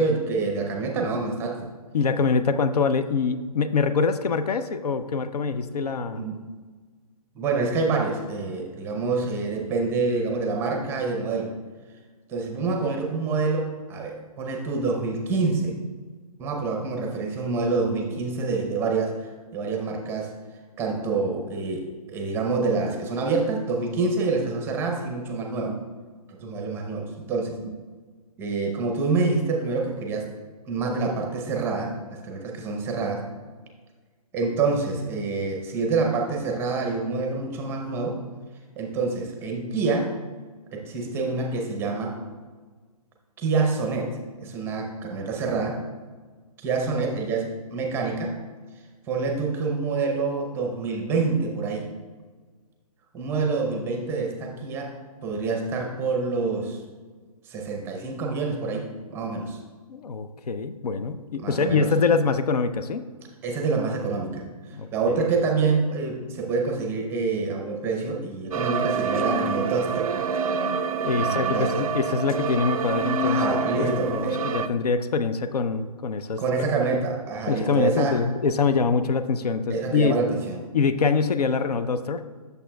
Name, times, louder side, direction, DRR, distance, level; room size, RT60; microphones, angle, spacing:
voice 1, 0.0-1.6 6.1-6.4 7.4-11.5 12.3-15.8 16.4-20.3 20.8-21.8 22.1-25.8 26.3-27.8 28.4-30.3 30.7-31.9 32.2-33.2 34.3-38.2 38.8-40.1 40.7-42.2 43.4-45.8 46.6-48.4 49.1-51.9 53.1-54.9 55.2-56.8 57.4-59.6 61.4-61.9 63.4-70.1 71.2-71.9 73.2-74.4 76.4-78.2 79.7-80.6, right 4 dB, 10° right, 1 dB, 0.6 m, -27 dB
voice 2, 1.9-6.2 59.9-63.0 64.7-65.2 71.0-76.4 77.0-77.1 77.5-80.1 80.7-82.2, left 5 dB, 80° left, 11 dB, 0.5 m, -24 dB
sound 1, 68.5-74.7, right 4 dB, 65° right, 0.4 m, -26 dB
8.4 x 6.7 x 2.2 m, 1.4 s
hypercardioid pair, 145°, 20 cm